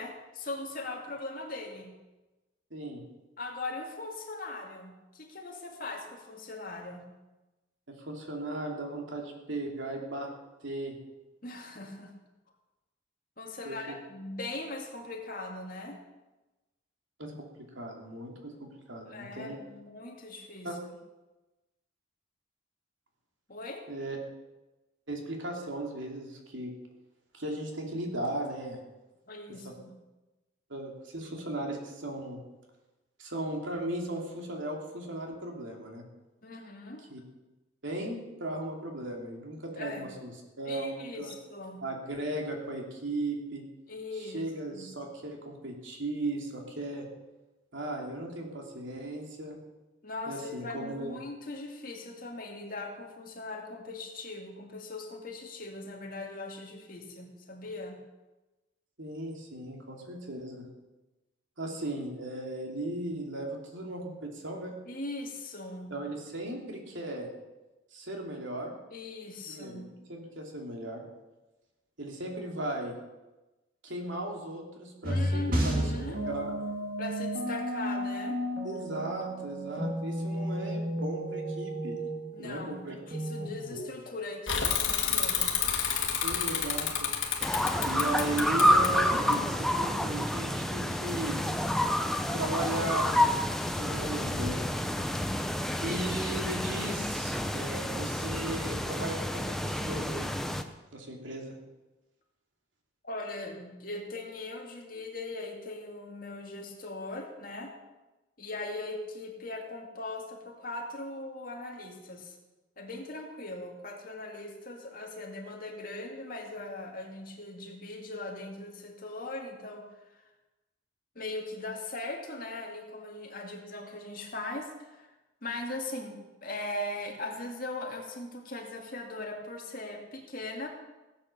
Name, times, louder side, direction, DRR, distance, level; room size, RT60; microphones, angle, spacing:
voice 1, 0.0-1.9 3.4-7.0 11.4-12.1 13.4-16.0 19.1-20.7 23.5-23.8 29.3-29.9 36.4-37.0 39.8-40.1 40.7-41.8 43.9-44.4 44.7-44.9 50.0-58.0 64.9-65.9 68.9-69.9 75.0-76.2 77.0-78.4 82.3-85.6 103.0-107.7 108.4-112.3 112.8-119.9 120.1-120.2 121.2-125.1 125.4-130.7, left 2 dB, 45° left, 1 dB, 2.3 m, -40 dB
voice 2, 2.7-3.0 7.9-10.3 10.6-10.9 13.6-14.0 17.2-17.5 17.7-19.6 20.6-20.8 23.9-24.2 25.1-26.7 27.3-28.8 30.7-32.4 33.2-36.0 37.1-37.2 37.8-40.3 40.6-41.3 41.8-43.6 44.1-47.1 47.7-49.6 50.3-51.2 59.0-60.7 61.6-64.7 65.9-67.3 67.9-68.7 69.4-71.0 72.0-72.9 73.8-76.5 78.6-82.0 82.4-83.0 86.2-87.1 87.8-91.4 92.3-94.6 95.8-100.3 100.9-101.6, right 1 dB, 75° right, 1 dB, 2.9 m, -37 dB
sound 1, 75.0-83.8, equal, 45° right, 2.8 m, -33 dB
Bicycle / Mechanisms, 84.5-89.9, left 8 dB, 75° left, 2.3 m, -30 dB
sound 2, 87.4-100.6, left 1 dB, ahead, 0.7 m, -29 dB
16.5 x 8.9 x 6.8 m, 1.1 s
head